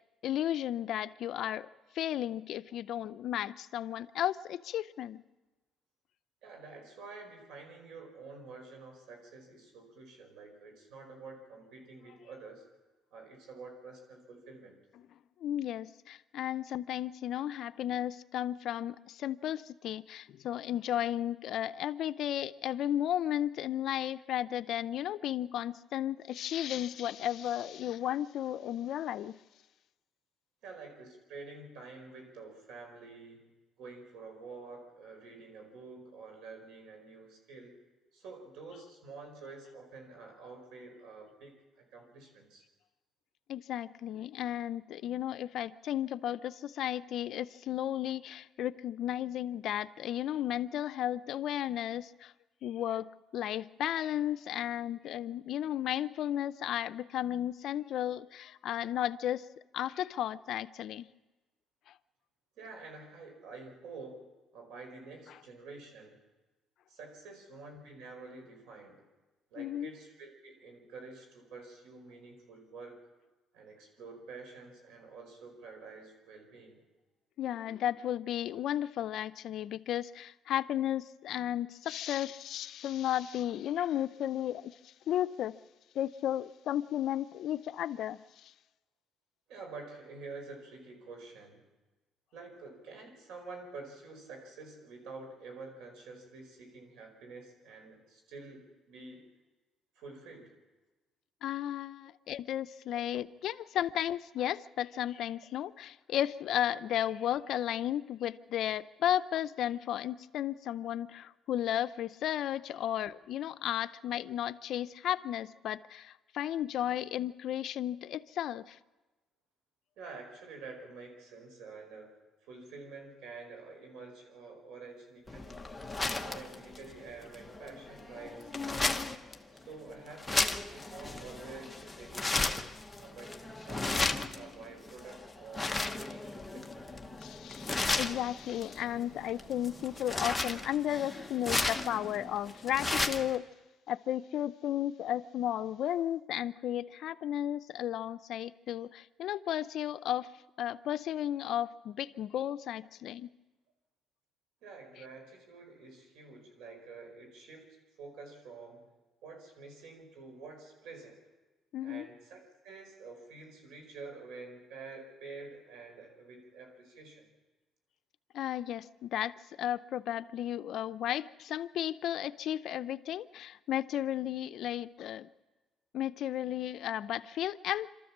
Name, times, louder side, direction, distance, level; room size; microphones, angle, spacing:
voice 1, 0.2-1.7 1.9-5.2 15.4-29.4 43.5-52.3 52.6-59.5 59.7-61.1 69.6-69.9 77.4-84.8 85.1-85.6 85.9-88.5 101.4-118.8 137.2-143.5 143.9-153.3 161.7-162.1 168.3-175.3 175.9-177.9, left 11 dB, 70° left, 0.6 m, -34 dB
voice 2, 6.4-12.6 13.1-14.8 30.6-33.5 33.8-37.8 38.1-42.6 62.6-66.2 66.9-69.0 69.5-73.1 73.5-76.8 89.5-91.6 92.3-99.3 99.9-100.5 102.9-103.0 120.0-125.6 126.0-129.1 129.5-132.6 133.0-136.9 154.6-158.9 159.2-161.2 161.8-167.3, right 4 dB, 85° right, 5.0 m, -49 dB
sound 1, 125.3-143.4, left 3 dB, 10° left, 1.1 m, -35 dB
26.5 x 13.5 x 7.3 m
cardioid pair, 120°, 0 cm